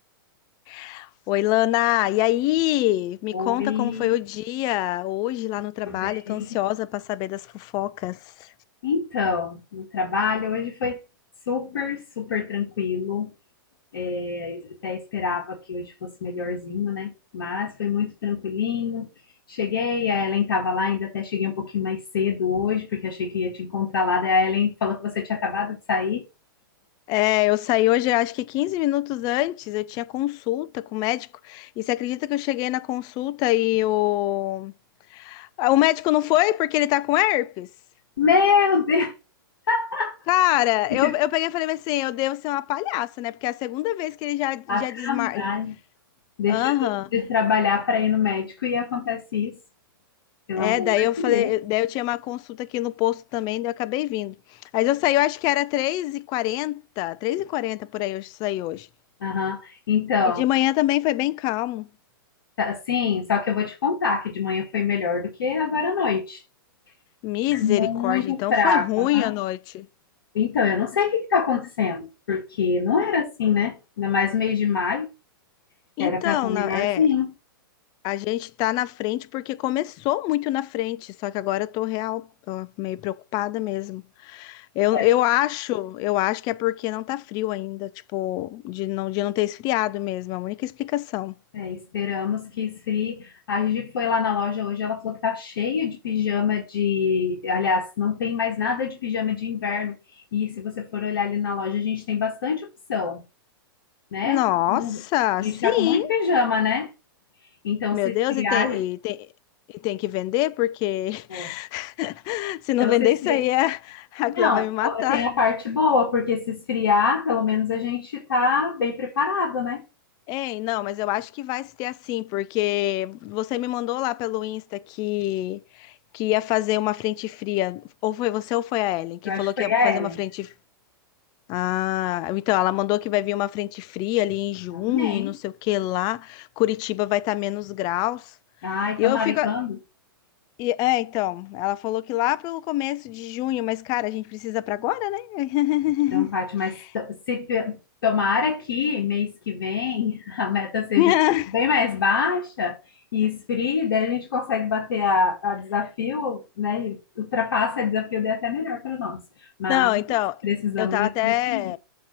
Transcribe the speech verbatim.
Oi, Lana, e aí? Me conta como foi Oi, o dia hoje lá no tudo trabalho. Tô bem? ansiosa para saber das fofocas. Então, no trabalho hoje foi super, super tranquilo. É, até esperava que hoje fosse melhorzinho, né? Mas foi muito tranquilinho. Cheguei, a Ellen estava lá, ainda até cheguei um pouquinho mais cedo hoje, porque achei que ia te encontrar lá. Daí a Ellen falou que você tinha acabado de sair. É, eu saí hoje, acho que quinze minutos antes, eu tinha consulta com o médico. E você acredita que eu cheguei na consulta e o, Ah, o médico não foi porque ele tá com herpes? Meu Deus! Cara, eu, eu peguei e falei assim, eu devo ser uma palhaça, né? Porque é a segunda vez que ele já, já desmarca. Sacanagem. Deixa Aham. de trabalhar para ir no médico e acontece isso. Pelo É, amor daí eu de Deus. falei, daí eu tinha uma consulta aqui no posto também, daí eu acabei vindo. Mas eu saí, eu acho que era três e quarenta, três e quarenta por aí eu saí hoje. Aham. E de Então, manhã também foi bem calmo. tá, sim, só que eu vou te contar que de manhã foi melhor do que agora à noite. Misericórdia, Muito então foi fraco. ruim a noite. Então, eu não sei o que está acontecendo, porque não era assim, né? Ainda mais mês de maio, era para estar Então, na- é, melhorzinho. a gente tá na frente porque começou muito na frente, só que agora eu tô real, ó, meio preocupada mesmo. Eu, eu acho, eu acho que é porque não tá frio ainda, tipo, de não, de não ter esfriado mesmo, é a única explicação. É, esperamos que esfrie. A gente foi lá na loja hoje, ela falou que tá cheia de pijama de. Aliás, não tem mais nada de pijama de inverno. E se você for olhar ali na loja, a gente tem bastante opção, né? Nossa, A gente tá com sim. muito pijama, né? Então, Meu se Deus, e tem, esfriar. e tem, e tem que vender, porque É. se não Então, se vender isso aí, esfriar. a a Cleo vai me Não, tem a matar. parte boa, porque se esfriar, pelo menos a gente tá bem preparado, né? Ei, não, mas eu acho que vai ser assim, porque você me mandou lá pelo Insta que, que ia fazer uma frente fria. Ou foi você ou foi a Ellen que Eu acho falou que que ia foi a fazer uma Ellen. frente. Ah, então ela mandou que vai vir uma frente fria ali em junho e não Amém. sei o que lá. Curitiba vai estar menos graus. Ai, E tá eu fico. marcando. e- É, então, ela falou que lá pro começo de junho, mas cara, a gente precisa para agora, né? Então, Paty, mas se tomara que mês que vem a meta seja bem mais baixa e esfrie, daí a gente consegue bater a, a desafio, né? E ultrapassa o desafio, daí é até melhor para nós. Mas Não, então, eu precisamos tava desse. até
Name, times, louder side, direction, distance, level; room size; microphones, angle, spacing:
voice 1, 0.7-8.5 27.1-34.7 35.1-37.7 40.3-45.5 46.5-47.1 50.6-54.4 54.7-58.9 60.4-61.9 67.2-69.9 76.0-77.1 78.0-91.3 104.2-106.1 107.9-109.3 109.7-115.3 120.3-130.5 131.5-138.3 139.0-139.5 140.6-146.3 151.0-151.5 159.7-160.4 160.8-161.8, left 16 dB, 35° left, 0.4 m, -25 dB
voice 2, 3.3-4.1 5.9-6.5 8.8-11.0 11.5-13.3 13.9-19.1 19.5-26.2 38.2-39.1 39.7-40.1 40.9-41.1 44.7-45.7 46.4-49.6 50.5-51.5 59.2-60.4 62.6-66.4 67.6-69.3 70.3-75.1 76.0-77.3 84.9-85.1 91.5-99.9 100.3-103.2 104.1-104.4 104.7-105.0 105.4-106.9 107.6-108.8 111.3-111.5 112.8-113.4 114.4-119.8 129.2-130.2 134.7-135.4 138.6-139.8 146.1-151.1 151.5-152.8 153.1-159.9 160.4-161.7, left 6 dB, 70° left, 1.7 m, -25 dB
7.7 x 2.9 x 5.4 m
hypercardioid pair, 120°, 12 cm